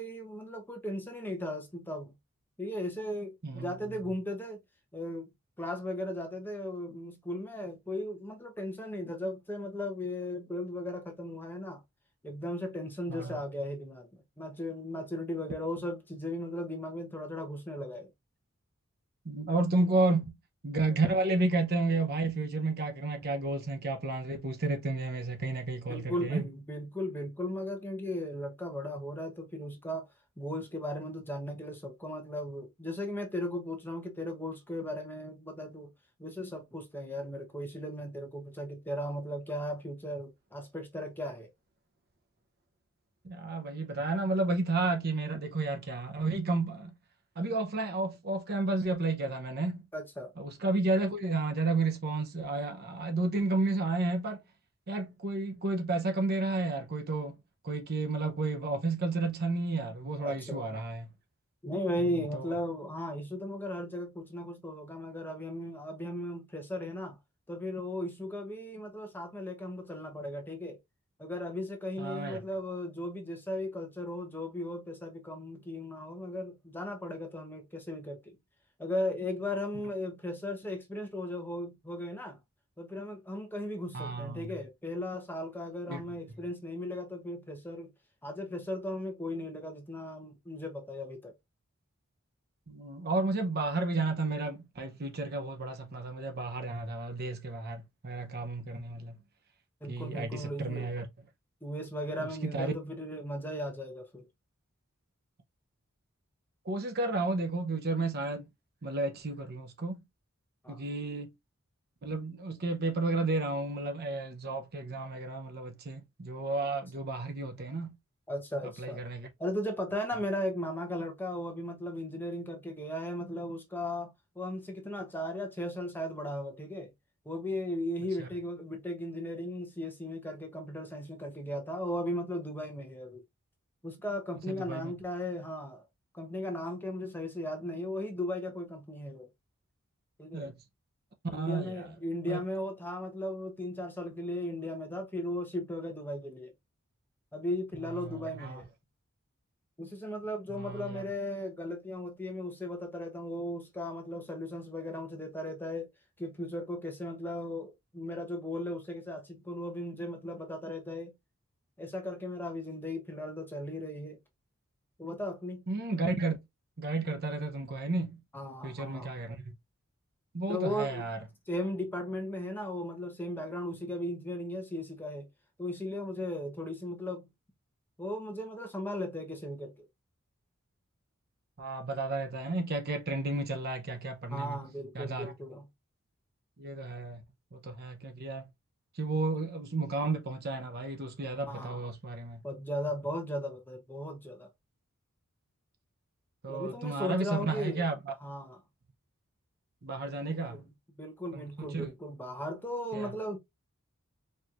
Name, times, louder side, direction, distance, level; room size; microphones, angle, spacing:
voice 1, 0.0-2.1 2.6-4.6 4.9-5.3 5.6-11.8 12.2-18.1 19.9-20.1 25.9-30.1 30.4-35.9 36.2-41.5 49.9-50.3 60.2-60.8 61.6-67.2 67.5-70.8 71.2-78.4 78.8-82.4 82.8-87.9 88.2-91.3 99.8-100.9 101.6-104.3 110.6-110.8 118.3-119.0 119.4-126.9 127.2-133.2 133.8-135.9 136.1-139.3 140.2-140.5 141.3-146.5 147.3-148.7 149.8-155.9 156.2-161.1 161.8-164.2 165.0-165.6 168.3-169.1 170.5-171.1 171.5-175.2 175.6-177.3 178.0-179.9 184.3-185.6 191.5-191.8 192.4-194.5 196.5-197.9 198.2-198.6 200.2-200.7 201.0-203.4, left 1 dB, 10° left, 0.9 m, -37 dB
voice 2, 19.3-20.4 20.6-26.4 43.2-46.9 47.4-49.8 50.4-54.4 54.9-57.3 57.6-61.1 62.3-62.5 72.0-72.4 83.9-84.5 85.9-86.0 92.7-99.2 99.9-101.1 102.2-102.7 106.7-108.5 108.8-110.0 110.7-111.3 112.0-118.0 118.8-119.3 128.2-128.3 134.5-134.9 140.3-140.5 141.3-141.9 142.3-142.4 147.9-148.6 150.5-151.0 165.7-166.4 166.8-168.2 168.6-169.4 170.3-171.2 181.6-184.7 184.9-185.3 186.6-187.2 187.5-188.5 189.0-192.4 196.4-198.1 199.8-200.6 201.3-201.4 201.7-201.9 202.9-203.2, right 2 dB, 50° right, 0.7 m, -32 dB
4.3 x 3.1 x 2.4 m
head